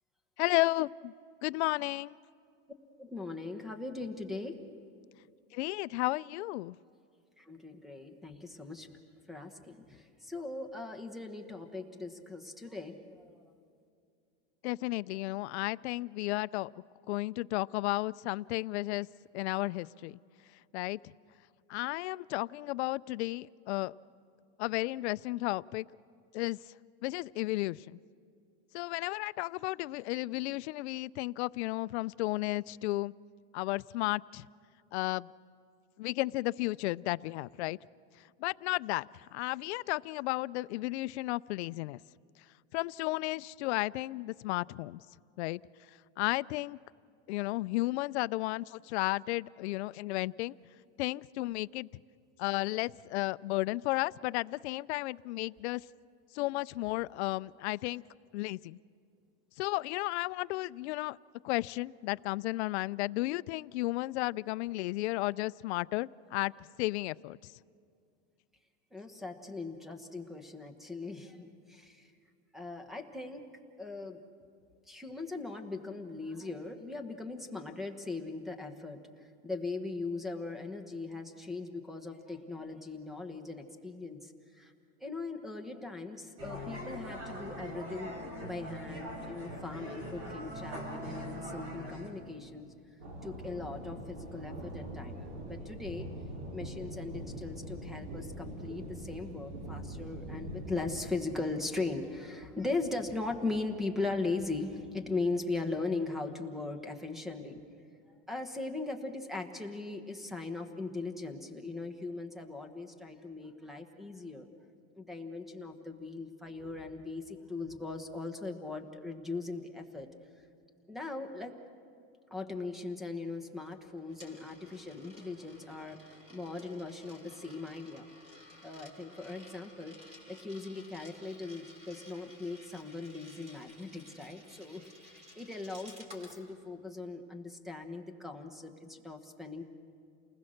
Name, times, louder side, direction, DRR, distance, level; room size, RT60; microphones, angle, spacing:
voice 1, 0.4-1.1 1.4-2.1 5.5-6.8 14.6-16.7 17.1-19.1 19.3-20.2 20.7-21.0 21.7-23.9 24.6-25.9 26.3-26.6 27.0-28.0 28.7-33.1 33.5-34.5 34.9-35.3 36.0-37.8 38.4-42.0 42.7-45.0 45.4-45.6 46.2-46.8 47.3-50.6 51.0-51.9 52.4-55.8 56.3-58.0 58.3-58.8 59.6-61.2 61.4-66.5 66.8-67.5, left 20 dB, 70° left, 16 dB, 0.5 m, -33 dB
voice 2, 3.0-4.6 7.4-8.9 9.3-13.5 68.9-72.1 72.5-73.5 73.8-74.2 74.9-79.0 79.4-84.7 85.0-88.1 88.4-92.7 93.2-96.1 96.5-107.6 108.3-114.5 115.0-120.1 120.9-121.5 122.3-128.0 128.6-139.6, left 3 dB, ahead, 6 dB, 1.1 m, -39 dB
sound 1, 86.4-92.1, equal, 40° right, 5.1 m, -41 dB
sound 2, 93.0-101.1, right 1 dB, 90° right, 6.7 m, -43 dB
Coin (dropping), 123.7-136.4, left 1 dB, 20° right, 3.2 m, -55 dB
29.5 x 20.0 x 6.5 m, 2.4 s
supercardioid pair, 160°, 35 cm